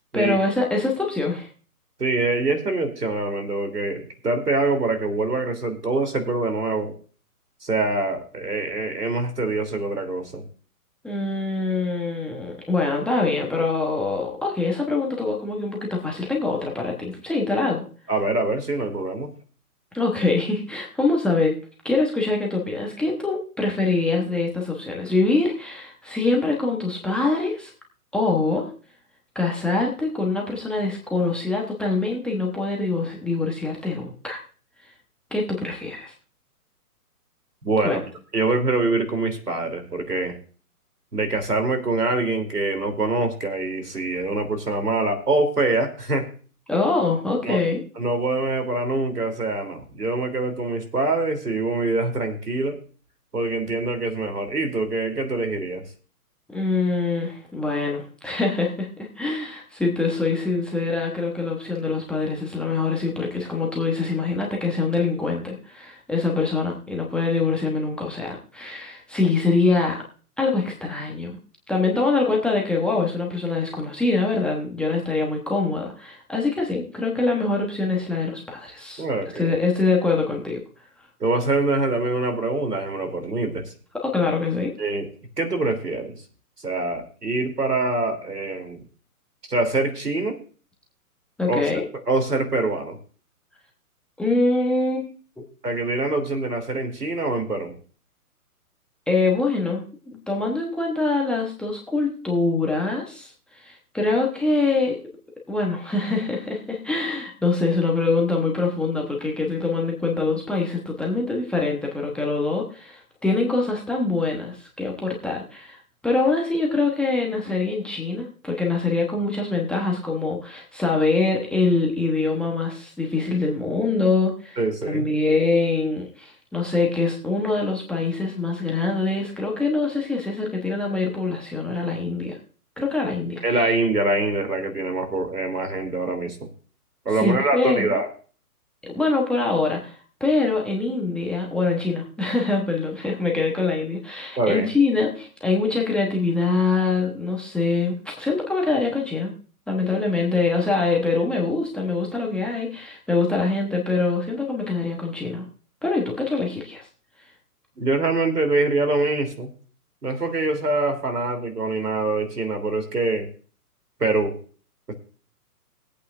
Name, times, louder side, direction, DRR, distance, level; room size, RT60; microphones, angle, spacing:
voice 1, 0.1-1.5 11.0-17.9 19.9-21.6 21.8-27.7 28.1-28.7 29.3-34.4 35.3-36.1 37.8-38.0 46.7-47.8 56.5-70.0 70.4-71.4 71.7-79.0 79.3-80.6 84.0-84.7 91.4-91.8 94.2-95.1 95.4-95.5 99.1-105.0 105.5-115.8 116.0-124.6 124.9-132.4 132.8-133.7 137.2-138.0 138.8-149.3 149.7-155.4 155.8-156.9, left 3 dB, ahead, -2 dB, 0.9 m, -24 dB
voice 2, 2.0-7.0 7.6-10.5 18.1-19.3 37.6-38.0 38.3-40.4 41.1-46.3 47.4-47.6 48.0-52.8 53.3-55.8 79.0-79.5 81.2-83.7 84.8-85.1 85.4-86.2 86.6-88.8 89.5-90.4 91.5-91.7 92.1-93.0 95.6-97.7 124.6-125.1 133.4-136.5 137.0-138.1 144.4-144.7 157.8-159.5 160.0-163.3 164.0-164.4 164.9-165.0, right 2 dB, 90° right, 6 dB, 3.2 m, -24 dB
21.0 x 8.4 x 2.5 m, 0.39 s
figure-of-eight pair, 140°, 46 cm